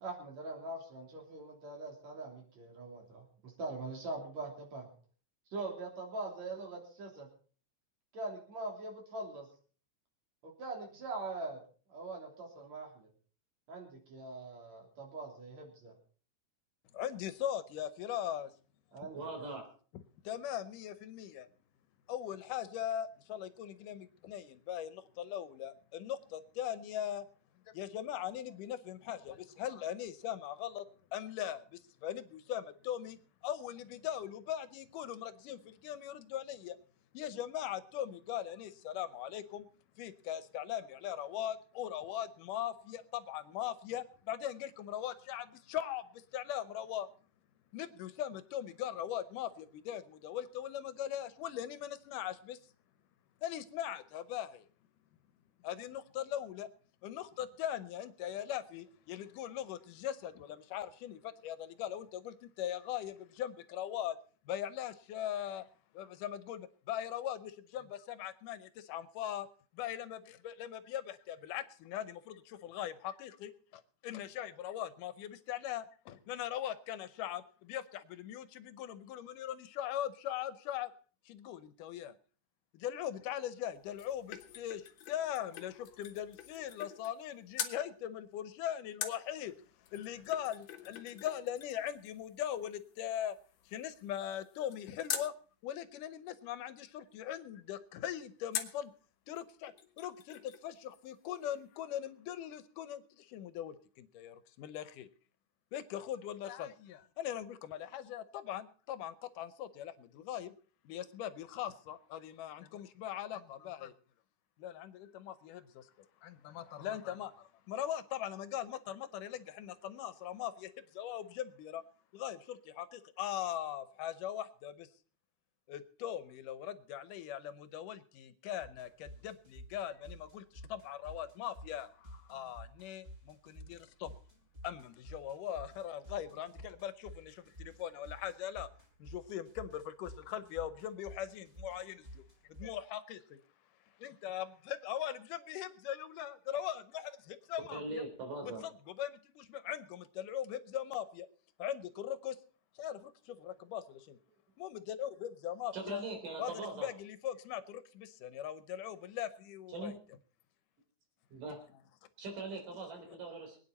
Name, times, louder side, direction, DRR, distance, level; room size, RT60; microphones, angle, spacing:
voice 1, 0.0-4.9 5.5-7.3 8.1-9.5 10.4-11.6 11.9-13.1 13.7-15.9 18.9-19.5, right 2 dB, 60° right, 1 dB, 4.5 m, -42 dB
voice 2, 16.9-18.6 19.9-21.5 22.1-27.3 27.7-30.9 31.1-36.8 37.1-39.7 40.0-47.1 47.7-52.6 53.4-54.7 55.6-56.7 57.0-64.2 64.5-65.7 65.9-69.5 69.7-80.9 81.3-82.2 82.7-89.5 89.9-93.4 93.7-95.3 95.6-98.9 99.3-105.1 105.7-110.5 110.9-113.9 114.6-115.9 116.2-121.8 122.1-124.9 125.7-134.1 134.6-138.7 139.0-142.2 142.5-143.4 144.0-148.0 148.4-151.3 151.6-152.4 152.8-154.2 154.6-156.0 156.4-160.0 163.0-163.2, left 11 dB, 85° left, 14 dB, 2.4 m, -40 dB
voice 3, 19.1-19.6 147.7-148.6 155.7-156.9 159.7-159.9 161.3-161.6 162.2-163.6, right 3 dB, 90° right, 3 dB, 5.3 m, -41 dB
sound 1, 83.6-87.3 87.5-87.8 89.0-95.3 98.5-98.9 99.4-99.5 99.7-100.7 100.9-101.0, left 9 dB, 60° left, 2.3 m, -44 dB
House loop patterns combined, 128.6-142.7, equal, 15° right, 4.1 m, -51 dB
24.0 x 9.5 x 4.2 m, 0.40 s
omnidirectional pair, 3.7 m